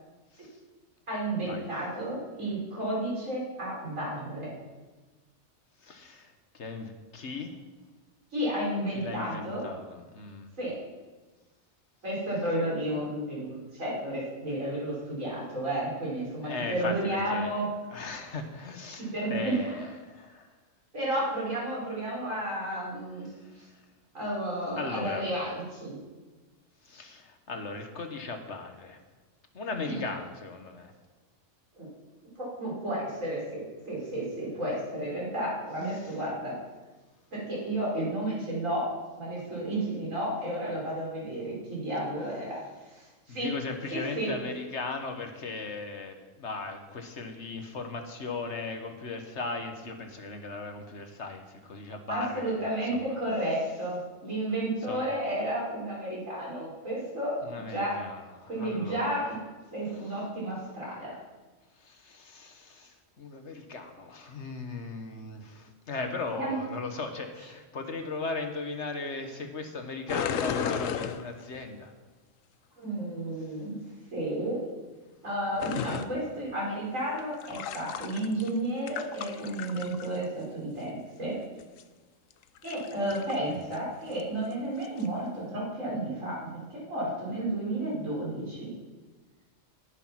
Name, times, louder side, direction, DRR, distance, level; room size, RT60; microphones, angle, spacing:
voice 1, 1.1-4.5 8.3-9.7 10.6-10.8 12.0-17.7 19.0-19.8 20.9-23.3 24.1-26.0 29.8-30.0 31.8-31.9 32.4-36.6 37.3-38.9 39.2-42.6 42.9-43.6 43.9-44.3 52.1-57.4 57.7-58.0 58.5-59.4 59.7-61.1 66.3-66.6 72.8-73.7 74.1-74.6 75.2-81.4 82.6-88.7, right 1 dB, 80° right, -6 dB, 5.4 m, -32 dB
voice 2, 5.8-7.6 8.9-10.5 16.4-17.6 17.9-20.5 23.3-23.8 24.8-25.3 26.8-29.0 29.5-30.9 43.3-53.2 54.9-55.0 57.4-59.4 61.8-71.9 83.5-83.6, left 3 dB, 60° left, 6 dB, 1.6 m, -38 dB
sound 1, 70.1-71.6 75.6-76.1 77.2-78.6 78.9-80.2 81.6-81.8 82.4-83.4 83.7-83.8 84.1-84.2 84.8-85.1, left 8 dB, 80° left, 1.1 m, -34 dB
19.5 x 6.8 x 5.9 m, 1.2 s
omnidirectional pair, 1.3 m